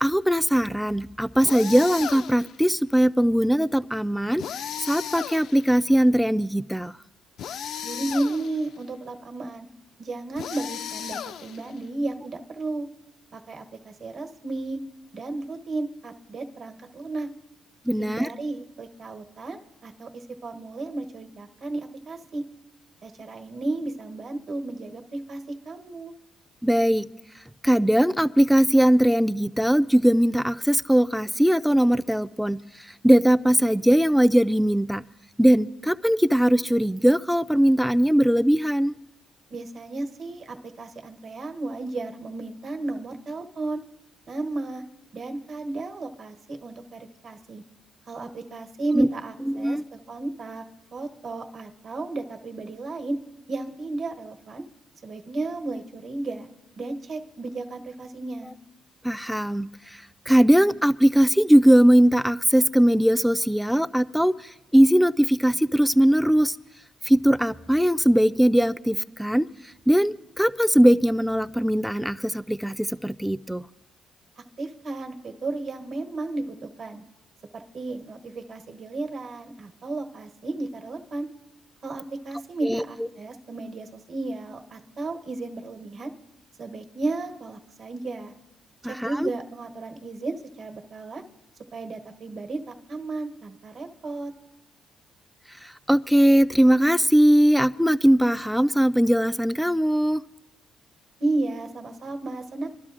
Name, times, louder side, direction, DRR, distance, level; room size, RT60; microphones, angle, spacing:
voice 1, 0.0-4.4 4.8-6.9 17.9-18.3 26.6-27.1 27.6-32.6 33.0-35.0 35.4-38.9 48.9-49.1 49.5-49.8 59.0-59.7 60.3-64.3 64.7-66.6 67.0-69.5 69.9-73.6 82.6-82.8 88.8-89.3 95.9-100.2, equal, ahead, 11 dB, 0.3 m, -20 dB
sound 1, 1.4-2.6 4.4-5.8 7.4-8.7 10.4-11.8, left 9 dB, 75° left, 0.3 m, -35 dB
voice 2, 7.8-9.7 10.0-12.9 13.3-14.8 15.1-17.3 18.0-22.4 23.0-26.1 39.5-43.8 44.3-44.8 45.1-47.6 48.1-50.6 50.9-53.2 53.5-54.6 55.0-56.5 56.8-58.5 74.4-77.0 77.5-81.3 81.8-86.1 86.6-88.3 88.8-91.2 91.7-94.3 101.2-102.7, right 2 dB, 55° right, 4 dB, 1.2 m, -33 dB
24.5 x 12.0 x 2.5 m, 0.98 s
cardioid pair, 90°, 0 cm